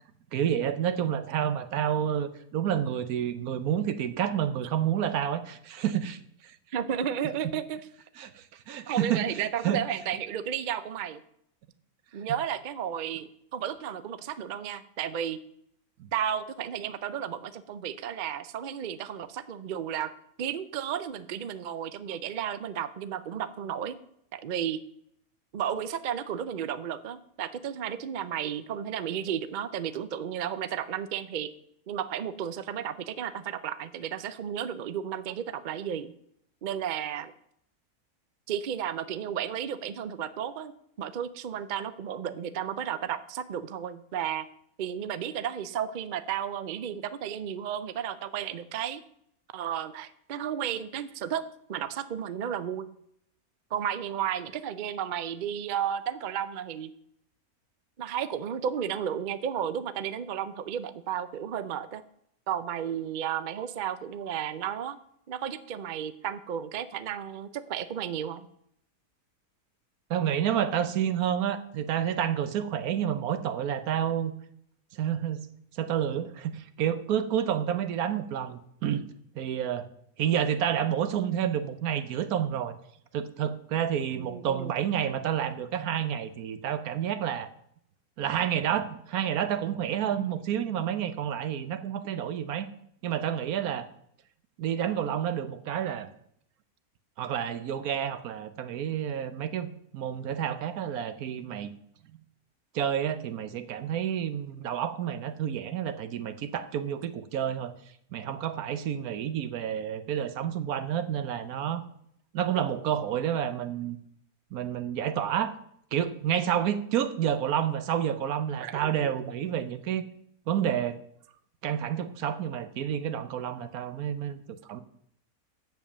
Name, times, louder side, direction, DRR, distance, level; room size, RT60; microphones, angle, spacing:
voice 1, 0.3-6.5 8.2-9.2 9.6-9.8 16.0-16.1 70.1-74.3 74.9-75.4 75.7-79.0 79.4-79.9 80.2-82.7 83.1-87.5 88.2-92.7 93.0-93.9 94.6-96.1 97.2-101.7 102.7-107.7 108.1-111.8 112.3-114.0 114.5-115.6 115.9-120.1 120.5-121.0 121.6-124.8, right 9 dB, 80° right, 11 dB, 1.2 m, -29 dB
voice 2, 6.7-7.9 8.9-11.2 12.1-15.4 16.1-20.1 20.4-24.0 24.3-24.8 25.5-31.5 31.9-36.1 36.6-37.3 38.5-40.7 41.0-44.5 44.8-49.0 49.5-51.4 51.7-52.9 53.7-56.9 58.0-62.0 62.5-65.0 65.3-68.5 84.1-84.7 118.6-119.2, right 9 dB, 60° right, 13 dB, 0.5 m, -33 dB
7.7 x 7.1 x 7.2 m, 0.70 s
omnidirectional pair, 1.6 m